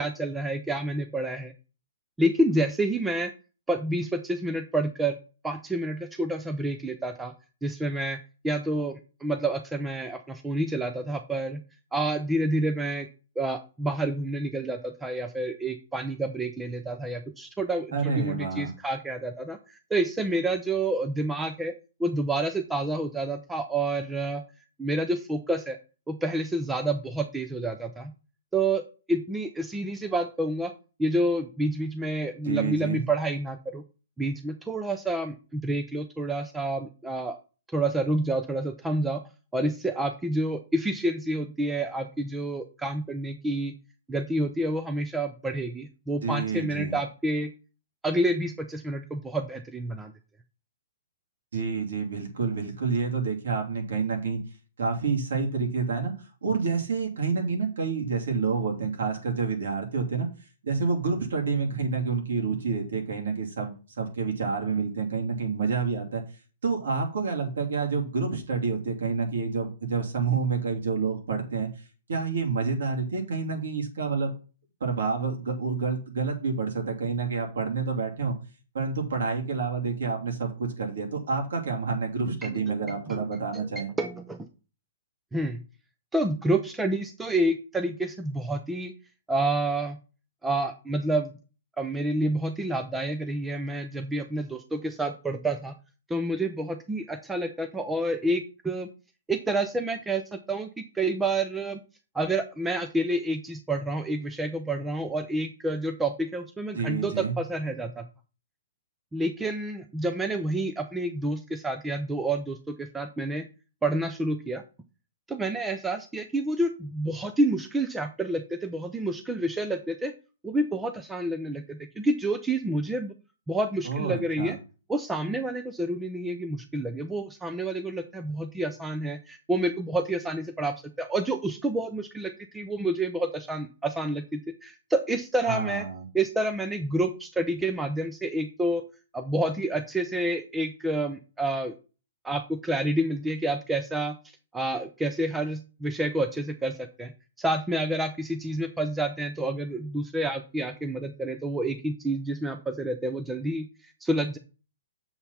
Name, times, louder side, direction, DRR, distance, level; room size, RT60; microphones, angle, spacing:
voice 1, 0.0-1.5 2.2-3.3 3.7-5.2 5.4-7.3 7.6-11.6 11.9-13.1 13.4-21.7 22.0-24.4 24.8-25.8 26.1-28.1 28.5-30.7 31.0-33.8 34.2-37.4 37.7-39.2 39.5-43.7 44.1-47.5 48.0-50.1 82.4-82.7 83.1-83.3 83.8-84.4 85.3-85.6 86.1-88.9 89.3-90.0 90.4-91.3 91.8-95.7 96.1-98.9 99.3-101.8 102.1-108.1 109.1-113.5 113.8-114.6 115.3-120.1 120.4-123.1 123.5-124.6 124.9-135.9 136.1-138.8 139.1-141.7 142.2-147.1 147.4-154.4, right 1 dB, 5° right, 7 dB, 0.4 m, -29 dB
voice 2, 17.9-18.7 32.4-33.0 46.2-46.9 51.5-54.4 54.8-56.1 56.4-60.3 60.6-66.2 66.6-71.7 72.1-74.3 74.8-78.4 78.7-83.9 106.7-107.3 123.8-124.5 135.5-136.1, right 5 dB, 80° right, 1 dB, 3.1 m, -28 dB
7.7 x 7.0 x 4.2 m, 0.34 s
hypercardioid pair, 175°, 0 cm